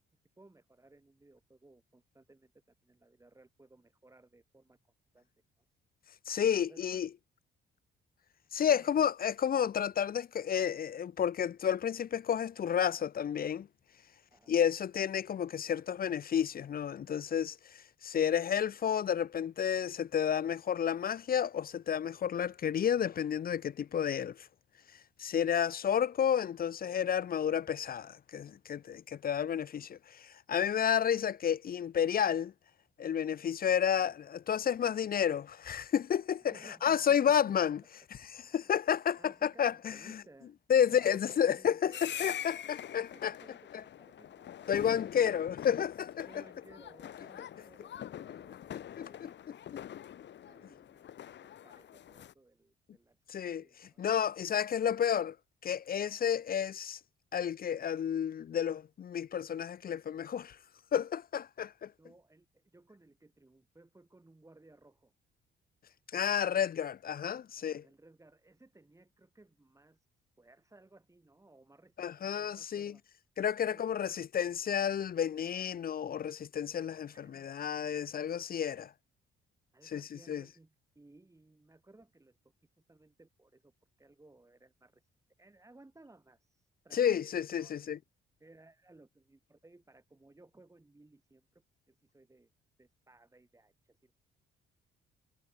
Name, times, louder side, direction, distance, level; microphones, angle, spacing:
voice 1, 0.4-2.5 2.8-4.8 5.1-5.3 5.6-5.7 6.6-7.0 8.7-9.0 14.3-14.5 36.4-37.7 38.4-38.7 39.2-40.6 40.8-42.3 42.8-45.0 46.3-49.4 50.3-51.1 51.4-54.6 62.0-65.1 67.6-70.1 70.4-73.0 73.6-74.2 77.1-77.6 79.7-82.4 82.8-83.7 84.0-85.1 85.4-87.2 87.6-87.7 88.4-92.5 92.8-94.1, right 2 dB, 15° right, 7.5 m, -60 dB
voice 2, 6.3-7.1 8.5-13.7 14.5-24.5 25.2-32.5 33.0-37.8 38.3-40.2 40.7-43.3 44.7-46.3 49.0-49.3 49.7-49.8 53.3-55.4 55.6-57.0 57.3-60.6 60.9-61.9 66.1-67.8 72.0-72.9 73.4-78.9 79.9-80.4 86.9-88.0, left 8 dB, 45° left, 0.8 m, -31 dB
sound 1, 41.9-52.3, left 10 dB, 65° left, 1.9 m, -44 dB
cardioid pair, 90°, 20 cm